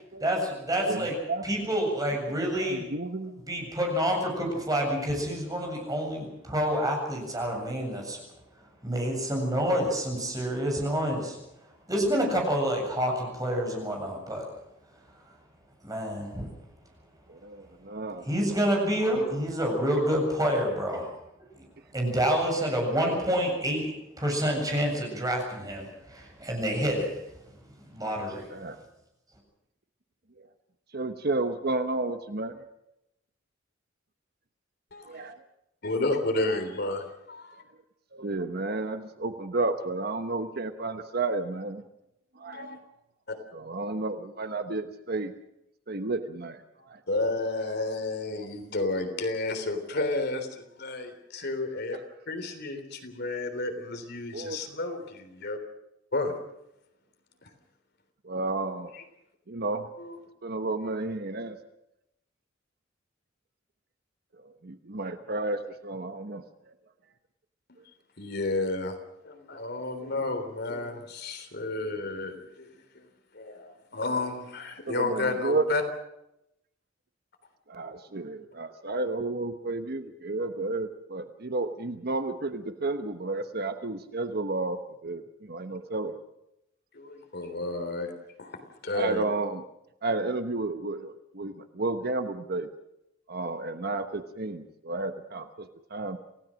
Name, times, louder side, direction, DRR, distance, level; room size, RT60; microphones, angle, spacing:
voice 1, 0.2-1.2 1.4-2.8 3.5-8.2 8.8-14.5 15.8-16.5 18.2-21.1 21.6-21.7 21.9-27.2 27.5-28.5, equal, 20° right, 1 dB, 7.7 m, -28 dB
voice 2, 0.8-1.7 2.3-3.5 17.3-18.3 28.5-28.8 30.4-30.5 30.9-32.6 35.1-35.4 38.1-41.8 42.3-42.8 43.5-45.3 45.9-47.0 51.9-52.0 54.3-54.6 58.2-58.9 59.5-59.9 60.4-61.6 64.4-66.7 74.9-75.7 77.7-86.2 88.9-89.6 90.0-92.7 93.3-96.2, right 2 dB, 55° right, 8 dB, 1.1 m, -32 dB
voice 3, 35.8-37.6 42.5-42.8 43.3-43.4 47.1-52.0 52.3-55.6 56.1-56.4 57.4-57.5 60.0-60.2 68.2-69.0 69.2-72.7 72.9-73.1 73.3-75.8 86.9-88.1 88.4-89.2, left 2 dB, 60° left, 6 dB, 3.5 m, -31 dB
28.0 x 17.0 x 6.4 m, 0.85 s
head